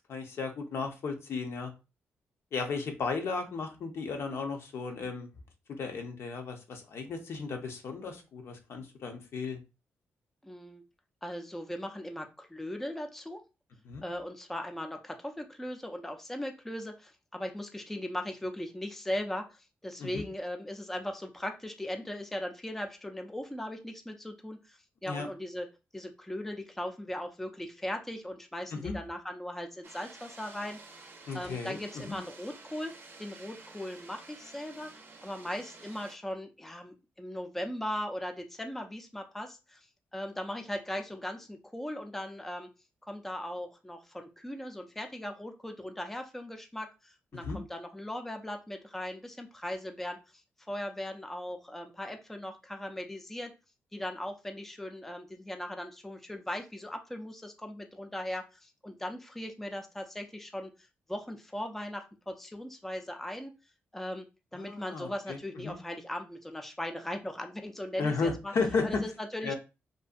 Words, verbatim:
Kann ich sehr gut nachvollziehen, ja. Ja, welche Beilagen machten die ihr dann auch noch so, ähm, zu der Ente, ja? Was was eignet sich denn da besonders gut? Was kannst du da empfehlen? Hm, also, wir machen immer Knödel dazu, Mhm. äh, und zwar einmal noch Kartoffelklöße und auch Semmelklöße, aber ich muss gestehen, die mache ich wirklich nicht selber. Mhm. Deswegen, ähm, ist es einfach so praktisch. Die Ente ist ja dann viereinhalb Stunden im Ofen, da habe ich nix mit zu tun. Ja, und Ja. und diese diese Knödel, die kaufen wir auch wirklich fertig und schmeißen die dann Mhm. nachher nur halt ins Salzwasser rein. Ähm, dann Okay. gibt's immer Mhm. 'n Rotkohl. Den Rotkohl mache ich selber, aber meist immer schon, ja, im November oder Dezember, wie's mal passt. Ähm, da mache ich halt gleich so 'n ganzen Kohl und dann, ähm, kommt da auch noch von Kühne so 'n fertiger Rotkohl drunter her für 'n Geschmack und dann kommt Mhm. da noch 'n Lorbeerblatt mit rein, bisschen Preiselbeeren. Vorher werden auch, äh, 'n paar Äpfel noch karamellisiert, die dann auch, wenn die schön ähm, die sind ja nachher dann schon schön weich wie so Apfelmus, das kommt mit drunter her. Und dann friere ich mir das tatsächlich schon Wochen vor Weihnachten portionsweise ein, ähm, damit man so Ah, was okay. natürlich nicht auf Mhm. Heiligabend mit so 'ner Schweinerei noch anfängt, so nenne ich's jetzt mal, weil das ist natürlich Ja.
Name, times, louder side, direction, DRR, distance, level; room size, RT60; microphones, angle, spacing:
voice 1, 0.1-1.7 2.5-5.3 5.8-9.6 13.8-14.0 20.0-20.2 25.1-25.3 28.7-29.0 31.3-31.8 32.1-32.2 47.4-47.6 64.5-65.4 65.6-65.7 68.0-68.9 69.4-69.5, left 4 dB, 65° left, 4 dB, 0.5 m, -34 dB
voice 2, 10.4-10.8 11.2-13.4 14.0-25.7 25.9-30.8 31.3-32.9 33.2-34.9 35.2-42.7 43.1-53.5 53.9-60.7 61.1-63.5 63.9-64.3 64.5-68.5 68.8-69.5, left 1 dB, 5° left, 4 dB, 0.3 m, -38 dB
sound 1, 29.8-36.2, right 3 dB, 50° right, 0.5 m, -51 dB
2.5 x 2.1 x 2.4 m, 0.29 s
cardioid pair, 95°, 5 cm